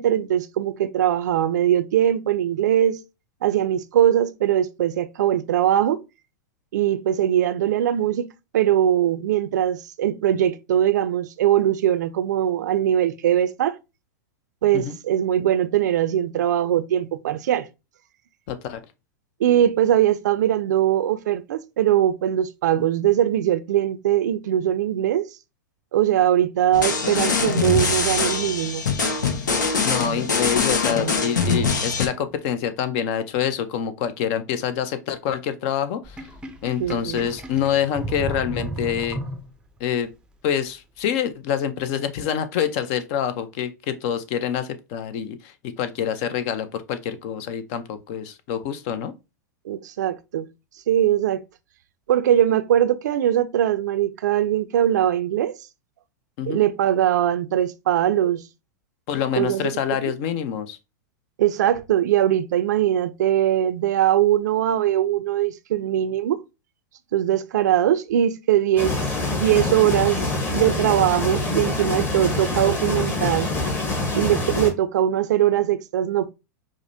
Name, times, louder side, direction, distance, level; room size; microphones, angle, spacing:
voice 1, 0.0-3.0 3.4-6.0 6.7-8.3 8.5-13.7 14.6-17.7 19.4-25.2 25.9-28.8 36.8-37.3 49.7-50.5 50.9-51.4 52.1-55.5 56.5-58.4 59.4-59.7 60.0-60.1 61.4-66.4 67.1-69.0 69.2-70.2 70.5-73.5 74.1-76.3, right 11 dB, 70° right, 0.4 m, -21 dB
voice 2, 18.5-18.8 29.8-36.3 36.6-39.2 39.8-40.1 40.4-49.1 56.4-56.6 59.1-60.8, left 9 dB, 50° left, 0.6 m, -26 dB
sound 1, 26.7-32.1, left 4 dB, 80° left, 0.8 m, -23 dB
Sink (filling or washing), 36.0-39.8, right 1 dB, 10° right, 0.5 m, -34 dB
sound 2, 68.8-74.7, left 2 dB, 20° left, 1.0 m, -25 dB
4.9 x 2.1 x 2.6 m
hypercardioid pair, 105°, 10 cm